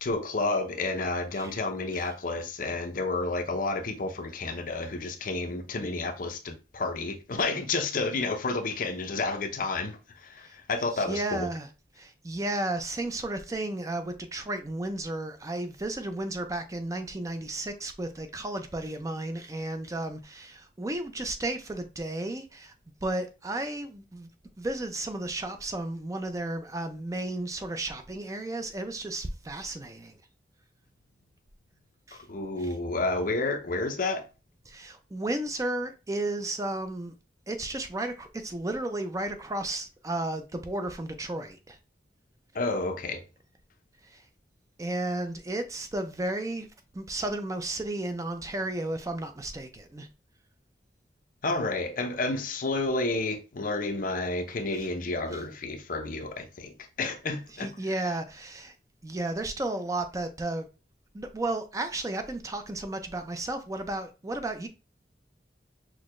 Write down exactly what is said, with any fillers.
to a club in uh, downtown Minneapolis, and there were like a lot of people from Canada who just came to Minneapolis to party, like just to, you know, for the weekend to just have a good time. I thought that was yeah. cool. Yeah, same sort of thing uh, with Detroit and Windsor. I visited Windsor back in nineteen ninety-six with a college buddy of mine, and um, we just stayed for the day, but I visited some of the shops on one of their uh, main sort of shopping areas. It was just fascinating. Ooh, uh, where where's that? Windsor is um, it's just right. Ac- it's literally right across uh, the border from Detroit. Oh, okay. And it's the very southernmost city in Ontario, if I'm not mistaken. All right. I'm I'm slowly learning my Canadian geography from you, I think. yeah. Yeah, there's still a lot that uh, well, actually, I've been talking so much about myself. What about what about you?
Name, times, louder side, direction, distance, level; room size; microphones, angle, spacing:
voice 1, 0.0-11.5 32.3-34.2 42.5-43.2 51.4-57.7, left 3 dB, 50° left, 0.6 m, -30 dB
voice 2, 10.9-11.7 12.0-22.7 23.0-24.3 24.6-30.2 32.1-32.2 32.6-32.7 34.7-37.1 37.5-41.8 44.0-44.2 44.8-46.7 46.9-50.1 54.7-54.9 55.3-55.4 57.6-58.7 59.0-60.7 61.1-64.7, right 2 dB, 20° right, 0.5 m, -33 dB
6.2 x 2.2 x 3.1 m
head